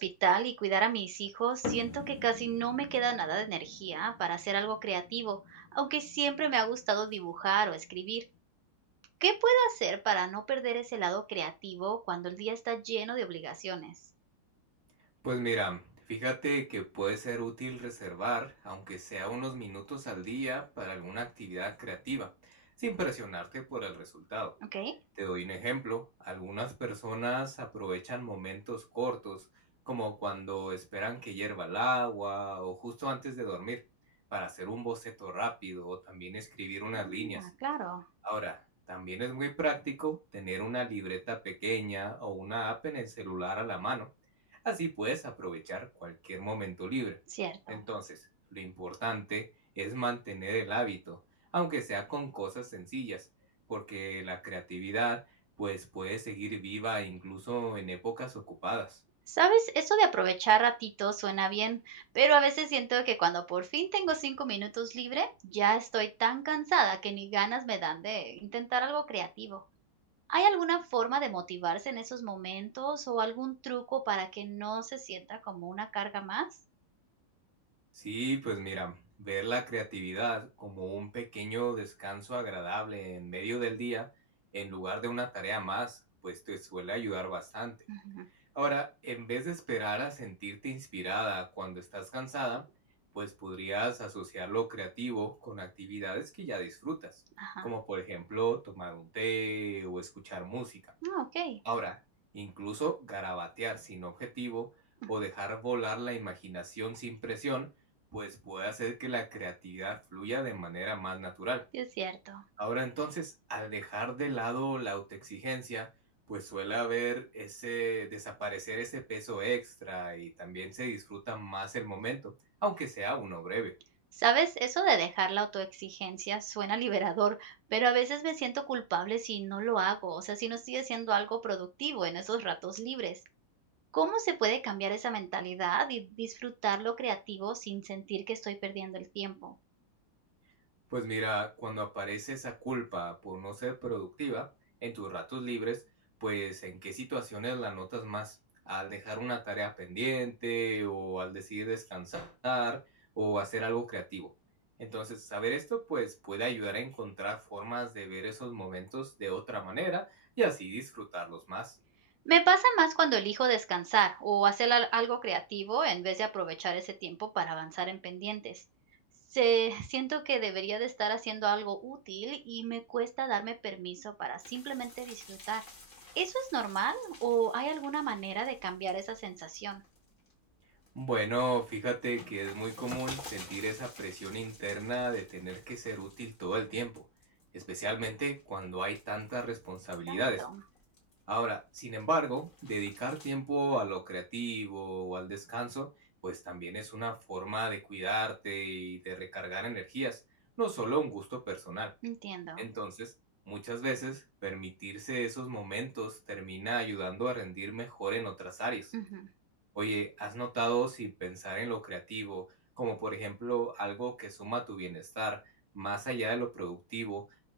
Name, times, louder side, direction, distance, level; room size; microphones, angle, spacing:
voice 1, 0.0-8.2 9.2-13.9 24.7-24.9 36.9-38.0 47.4-47.8 59.3-69.6 70.3-76.5 87.9-88.3 97.4-97.7 101.0-101.6 105.0-105.1 111.7-112.4 124.2-133.2 133.9-139.5 162.3-168.6 169.3-175.6 176.2-179.8 190.1-190.5 202.0-202.6 208.9-209.3, right 8 dB, 85° right, 1.5 m, -31 dB
sound 1, 1.6-8.4, left 5 dB, 70° left, 1.3 m, -46 dB
voice 2, 15.2-24.5 25.2-29.4 29.9-33.8 34.3-37.5 38.2-38.6 38.9-44.1 44.6-47.2 47.7-49.5 49.8-51.2 51.5-53.2 53.7-55.2 55.6-59.0 77.9-84.1 84.5-87.7 88.5-92.6 93.1-97.2 97.6-100.8 101.6-102.0 102.3-104.7 105.1-107.7 108.1-111.6 112.6-115.9 116.3-122.3 122.6-123.7 140.9-144.5 144.8-145.8 146.2-148.3 148.7-152.8 153.2-154.3 154.8-161.7 180.9-187.0 187.5-190.4 191.3-195.9 196.2-200.2 200.6-201.9 202.6-203.1 203.5-208.9 209.7-212.5 212.8-215.4 215.7-217.2, right 3 dB, 35° right, 0.4 m, -35 dB
sound 2, 174.4-180.3 180.8-186.6 186.9-187.4 188.0-191.3 191.7-193.3, left 3 dB, 35° left, 1.0 m, -51 dB
4.0 x 2.0 x 3.0 m
omnidirectional pair, 2.4 m